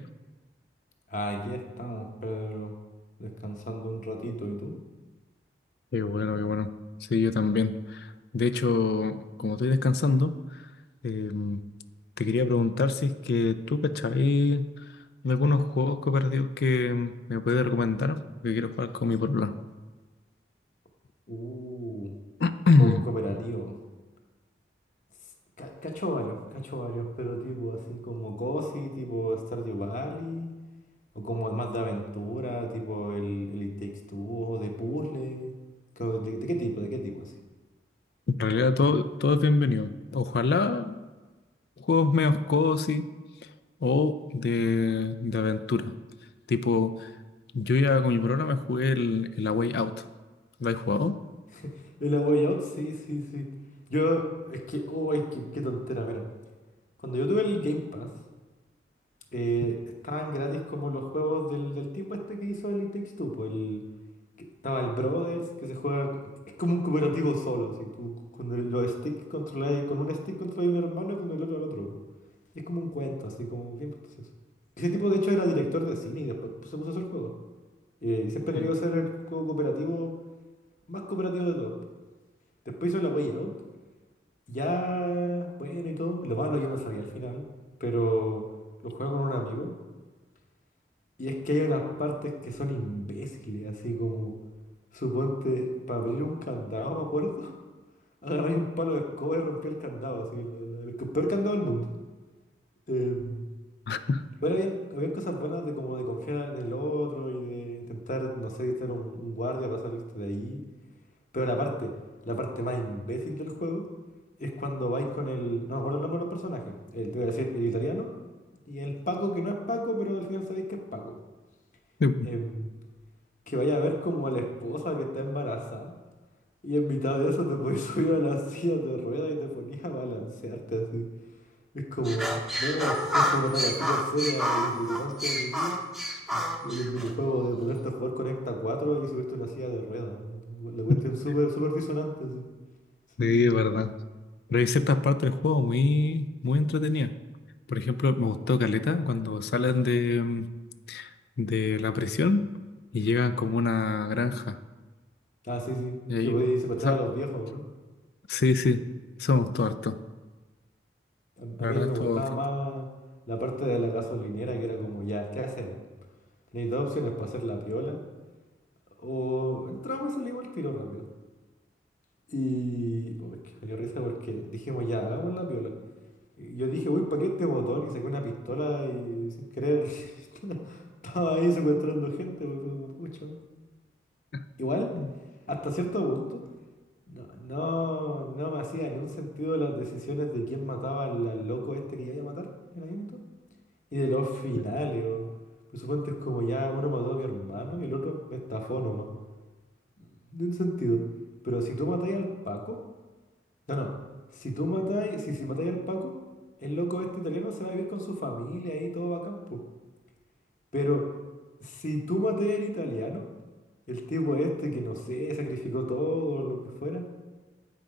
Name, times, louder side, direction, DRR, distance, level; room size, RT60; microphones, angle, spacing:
voice 1, 1.1-2.7 3.2-4.8 21.3-22.1 22.8-23.7 25.6-30.5 31.1-35.5 36.0-37.3 51.6-51.7 52.0-53.5 53.9-56.2 57.0-58.1 59.3-59.8 60.0-63.8 64.4-66.1 66.6-72.0 72.5-73.9 74.8-77.3 78.0-80.1 80.9-81.7 82.7-83.5 84.5-87.5 87.8-88.5 88.8-89.7 91.2-94.4 94.9-97.5 98.2-101.9 102.9-103.5 104.4-110.6 111.3-111.9 112.2-113.9 114.4-118.1 118.7-121.1 122.2-122.7 123.5-125.9 126.6-131.1 131.7-135.8 136.3-142.5 143.2-143.5 155.4-156.0 156.2-157.6 161.4-162.9 163.3-165.8 166.5-168.0 169.0-171.0 172.3-175.7 176.4-183.4 184.6-184.9 185.5-186.4 187.1-193.2 193.9-195.2 195.7-199.1 200.0-201.0 201.4-202.8 203.7-203.9 204.3-206.1 206.6-209.6 210.7-211.1 211.6-213.3 213.9-217.1, equal, 45° left, 3 dB, 1.0 m, -31 dB
voice 2, 5.9-6.7 7.1-8.1 8.3-10.6 11.0-11.6 12.2-14.6 15.2-19.5 22.4-23.0 38.3-41.0 41.8-43.1 43.8-45.9 46.5-47.1 47.5-49.9 50.6-51.2 78.5-78.7 103.9-104.3 122.0-122.3 140.9-141.0 143.2-143.9 144.5-147.1 147.7-150.5 150.9-151.1 151.4-152.5 152.9-154.6 156.1-156.4 156.8-157.0 158.3-158.8 159.2-160.0 161.6-162.4 184.3-184.4 184.9-185.1, left 4 dB, 60° left, 12 dB, 0.4 m, -25 dB
sound 1, 132.0-137.1, equal, ahead, 0.7 m, -29 dB
8.5 x 5.8 x 5.0 m, 1.3 s
head